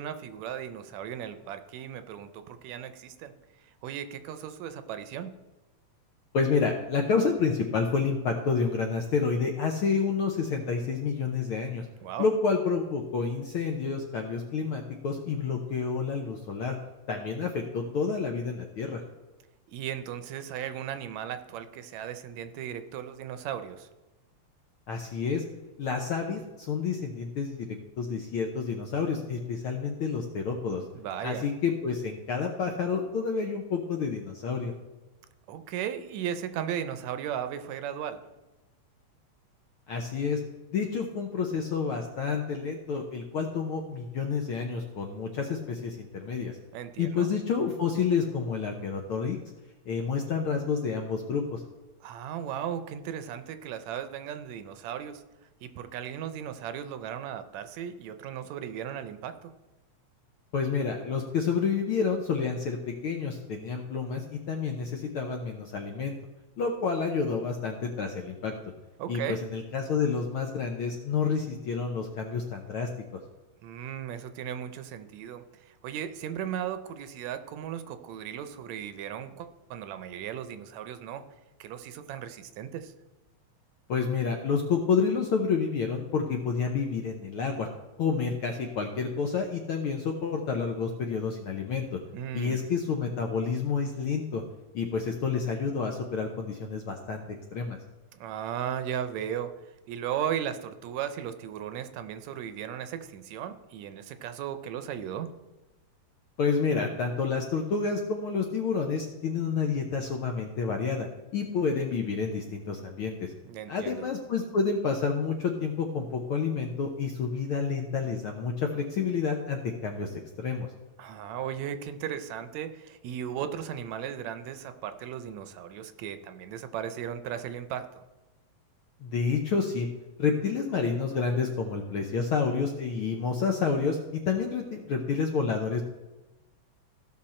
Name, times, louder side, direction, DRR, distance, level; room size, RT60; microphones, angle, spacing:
voice 1, 0.0-3.3 3.8-5.4 12.0-12.3 19.7-23.9 30.9-31.5 35.5-38.2 46.7-47.3 52.0-55.2 55.6-59.5 69.0-69.4 73.6-81.3 81.6-82.9 92.1-92.6 98.1-99.5 99.9-105.3 113.5-114.1 121.0-128.0, right 9 dB, 80° right, 10 dB, 1.9 m, -36 dB
voice 2, 6.3-11.8 12.2-16.8 17.1-19.0 24.9-25.4 25.8-27.7 28.0-30.8 31.2-34.7 39.9-40.4 40.7-46.6 47.0-49.4 49.9-51.6 60.5-66.2 66.6-68.5 69.1-72.9 83.9-87.7 88.0-92.0 92.3-94.4 94.7-97.2 97.5-97.8 106.4-111.1 111.3-113.3 113.7-120.7 129.0-129.9 130.2-134.0 134.3-135.8, left 5 dB, 70° left, 3 dB, 1.3 m, -29 dB
16.0 x 6.0 x 4.3 m, 1.1 s
omnidirectional pair, 3.3 m